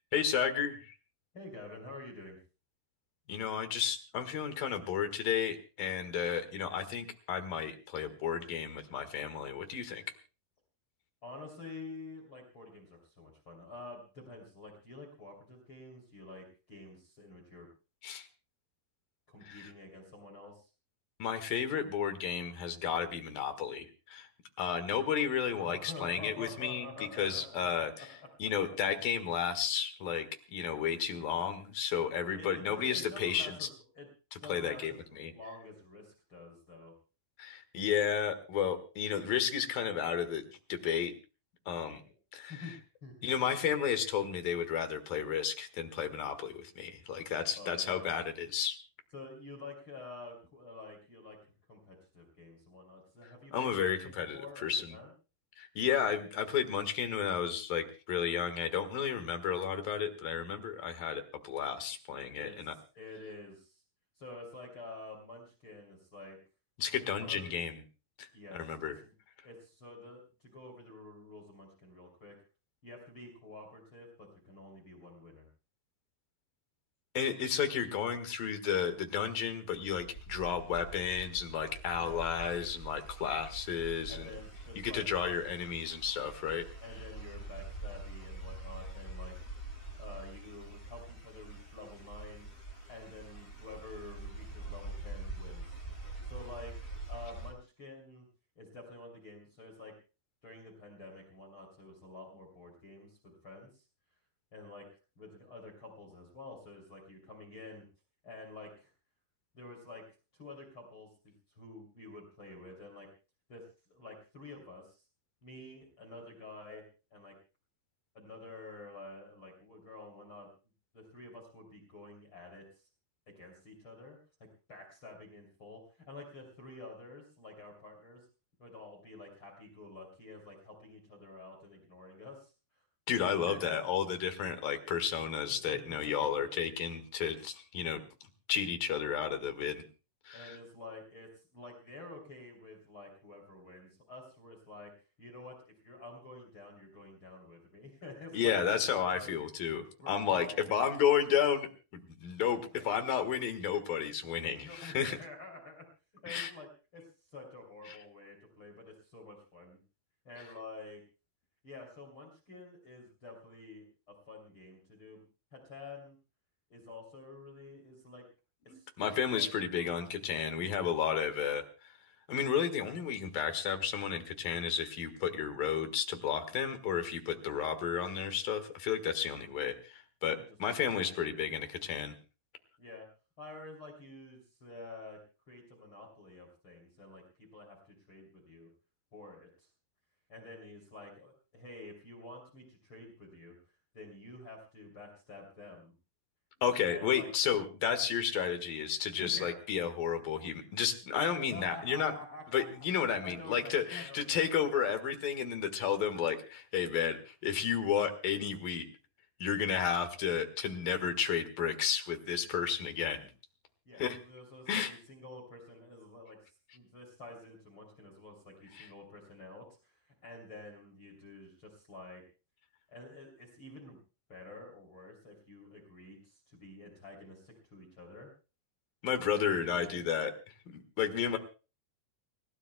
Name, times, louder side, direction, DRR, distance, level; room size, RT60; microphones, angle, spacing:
voice 1, 0.1-0.9 3.3-10.0 18.0-18.3 19.5-19.7 21.2-24.3 24.6-26.9 27.2-28.1 28.4-30.3 30.5-33.7 34.3-34.9 35.2-35.3 37.4-40.4 40.7-41.1 41.7-42.0 42.3-42.6 43.2-48.8 53.5-55.0 55.6-62.7 66.8-67.8 68.2-68.3 68.5-68.9 77.1-84.3 84.8-86.6 133.1-138.0 138.5-139.8 140.3-140.6 148.3-151.7 151.9-155.2 156.3-156.5 169.0-171.6 172.3-182.1 196.6-202.1 202.5-208.9 209.4-213.3 214.0-214.2 214.7-214.9 218.8-218.9 229.0-230.3 230.7-231.4, left 8 dB, 60° left, 9 dB, 3.0 m, -32 dB
voice 2, 1.3-2.4 11.2-17.7 19.3-20.7 25.5-28.5 32.4-33.7 33.9-34.1 34.4-36.9 42.0-42.1 42.5-42.7 43.0-43.5 47.5-48.2 49.1-51.4 51.7-55.1 62.4-63.8 64.1-66.4 67.0-67.5 68.3-69.1 69.4-72.4 72.8-75.5 81.9-82.2 84.1-85.0 86.8-89.3 90.0-92.5 92.9-95.8 96.2-96.7 97.1-98.2 98.5-99.9 100.4-103.8 104.5-104.9 105.2-107.8 108.2-108.9 109.5-110.0 110.3-113.1 113.5-115.0 115.4-116.8 117.1-117.3 118.1-120.5 120.9-122.9 123.3-124.2 124.7-128.3 128.6-132.8 133.4-134.0 135.5-136.0 136.5-136.6 140.3-144.9 145.2-145.6 145.8-149.3 150.0-150.8 152.7-152.9 154.6-155.8 156.2-159.8 160.2-161.0 161.6-165.2 165.5-166.2 166.7-168.2 168.6-170.0 180.3-180.4 181.0-181.5 182.8-183.1 183.4-185.2 185.5-188.7 189.1-189.7 190.3-193.6 193.9-195.9 196.9-197.3 199.2-199.6 201.4-202.9 203.2-204.9 213.8-222.2 222.9-224.0 224.3-228.3 229.4-230.0, left 3 dB, 30° left, 3 dB, 3.4 m, -49 dB
sound 1, 79.7-97.5, right 2 dB, 15° left, 8.0 m, -45 dB
28.5 x 16.0 x 2.2 m, 0.34 s
omnidirectional pair, 5.0 m